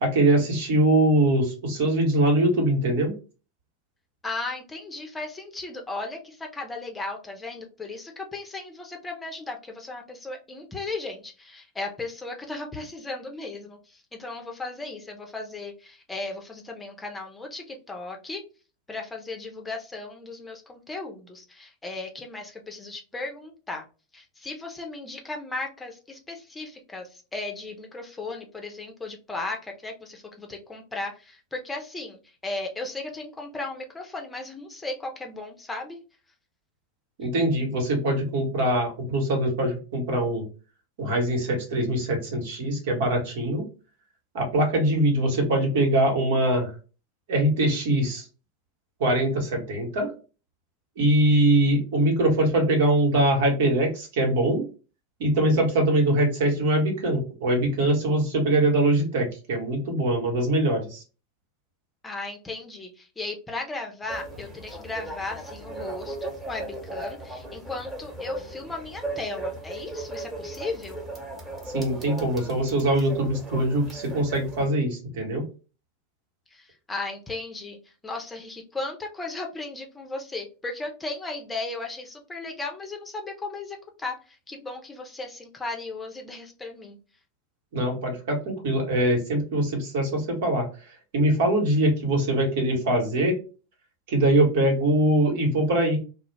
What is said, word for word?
a querer assistir os os seus vídeos lá no YouTube, entendeu? Ah, entendi, faz sentido. Olha que sacada legal, tá vendo? Por isso que eu pensei em você pra me ajudar, porque você é uma pessoa inteligente. É a pessoa que eu tava precisando mesmo. Então eu vou fazer isso. Eu vou fazer, é, vou fazer também um canal no TikTok pra fazer a divulgação dos meus conteúdos. É, que mais que eu preciso te perguntar? Se você me indica marcas específicas, é, de microfone, por exemplo, ou de placa, que é que você falou que eu vou ter que comprar, porque assim. É, eu sei que eu tenho que comprar um microfone, mas eu não sei qual que é bom, sabe? Entendi. Você pode comprar, o processador pode comprar um, um Ryzen sete três mil e setecentos X, que é baratinho. A placa de vídeo você pode pegar uma R T X quarenta setenta. E o microfone você pode pegar um da HyperX, que é bom. E também você vai precisar também do headset de uma webcam. A webcam se você você pegaria da Logitech, que é muito boa, é uma das melhores. Ah, entendi. E aí, pra gravar, eu teria que gravar assim o rosto com a webcam enquanto eu filmo a minha tela. É isso? Isso é possível? Sim, tem como. É só você usar o YouTube Studio que você consegue fazer isso, entendeu? Ah, entendi. Nossa, Rick, quanta coisa eu aprendi com você. Porque eu tenho a ideia, eu achei super legal, mas eu não sabia como executar. Que bom que você assim clareou as ideias pra mim. Não, pode ficar tranquila. É, sempre que você precisar, é só você falar. E me fala o dia que você vai querer fazer, que daí eu pego e vou para aí.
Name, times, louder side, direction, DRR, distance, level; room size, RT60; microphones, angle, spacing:
voice 1, 0.0-3.1 37.2-40.4 41.0-43.6 44.3-46.7 47.3-48.3 49.0-50.1 51.0-54.7 55.2-61.0 71.7-75.4 87.7-90.7 91.1-93.3 94.1-96.0, right 1 dB, 65° right, 1 dB, 1.1 m, -23 dB
voice 2, 4.2-18.4 18.9-23.8 24.1-36.0 62.0-71.0 76.5-87.0, left 3 dB, 15° left, 2 dB, 0.7 m, -36 dB
sound 1, 64.1-74.7, right 2 dB, 15° right, 1.2 m, -37 dB
2.3 x 2.0 x 3.1 m, 0.34 s
figure-of-eight pair, 85°, 0 cm